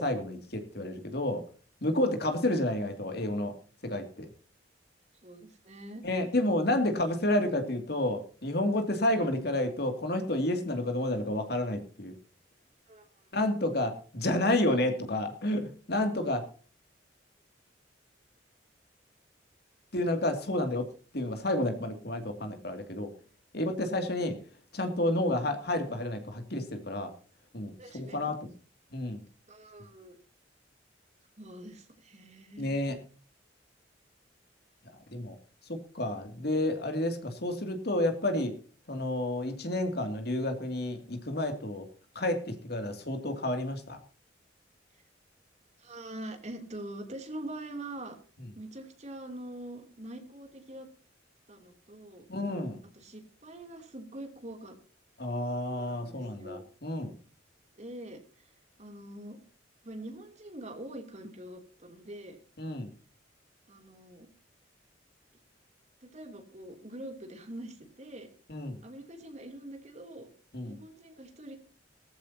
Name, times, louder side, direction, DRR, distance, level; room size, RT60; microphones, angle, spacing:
voice 1, 0.0-1.4 1.8-3.5 3.8-4.3 6.0-12.1 13.3-16.5 19.9-20.9 21.1-23.1 23.5-24.4 24.7-27.1 27.5-28.5 28.9-29.2 32.6-33.0 35.1-35.4 35.9-38.5 38.9-41.9 42.1-44.0 52.3-52.8 55.2-57.1 62.6-62.9 68.5-68.8 70.5-70.8, left 1 dB, 55° left, 6 dB, 2.6 m, -30 dB
voice 2, 5.2-6.0 12.9-13.3 27.8-28.3 29.5-30.2 31.4-33.0 44.9-45.0 45.8-48.2 48.5-50.9 51.5-52.3 52.9-54.8 55.8-56.7 57.8-58.5 58.8-59.4 59.8-62.4 63.7-64.3 66.0-68.3 68.8-70.3 70.7-71.6, right 1 dB, 35° right, 4 dB, 3.1 m, -44 dB
17.5 x 14.5 x 2.9 m, 0.40 s
head